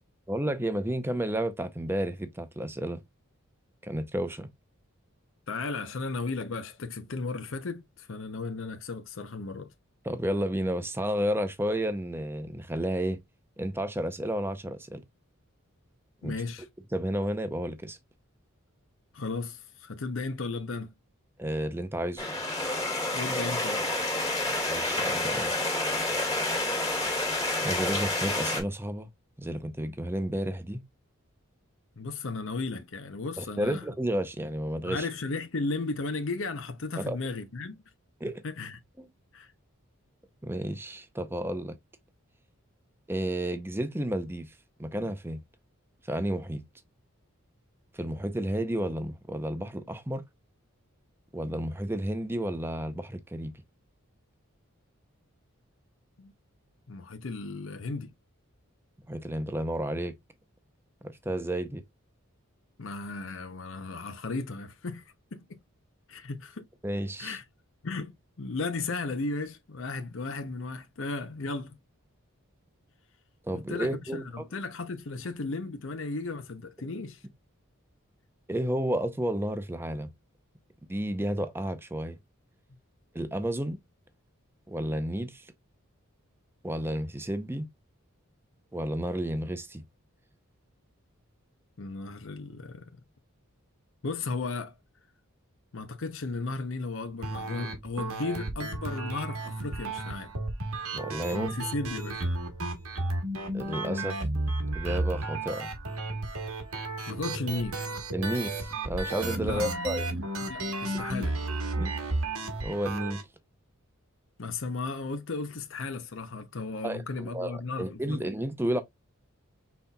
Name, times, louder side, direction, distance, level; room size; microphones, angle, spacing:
voice 1, 0.3-3.0 3.8-4.5 10.0-13.2 13.6-15.0 16.2-16.4 16.9-18.0 21.4-22.2 24.7-25.5 27.6-29.1 29.4-30.8 33.4-35.1 37.0-37.2 38.2-38.4 39.0-39.1 40.4-41.8 43.1-44.5 44.8-45.4 46.1-46.6 47.9-50.2 51.3-53.5 59.1-60.1 61.0-61.8 66.8-67.4 73.4-74.4 78.5-80.1 80.9-82.2 83.1-83.8 84.7-85.5 86.6-87.7 88.7-89.8 100.9-101.5 103.5-104.2 104.7-105.7 108.1-110.1 110.9-111.0 111.8-112.1 112.6-113.2 116.8-118.8, right 1 dB, 10° right, 0.6 m, -31 dB
voice 2, 5.5-9.7 16.2-16.7 19.1-20.9 23.1-24.0 24.4-24.5 32.0-33.8 34.8-37.8 38.4-38.8 39.3-39.5 56.2-56.3 56.9-58.1 62.8-65.6 66.1-66.6 67.2-67.4 67.8-68.1 68.4-71.8 73.5-77.2 91.8-92.8 94.0-94.7 95.7-100.3 101.3-102.2 107.1-107.8 109.4-109.8 110.5-111.4 114.4-118.2, left 3 dB, 60° left, 0.7 m, -35 dB
sound 1, 22.2-28.6, left 2 dB, 15° left, 1.8 m, -29 dB
sound 2, 97.2-113.2, right 2 dB, 85° right, 1.4 m, -33 dB
5.5 x 4.1 x 2.3 m
head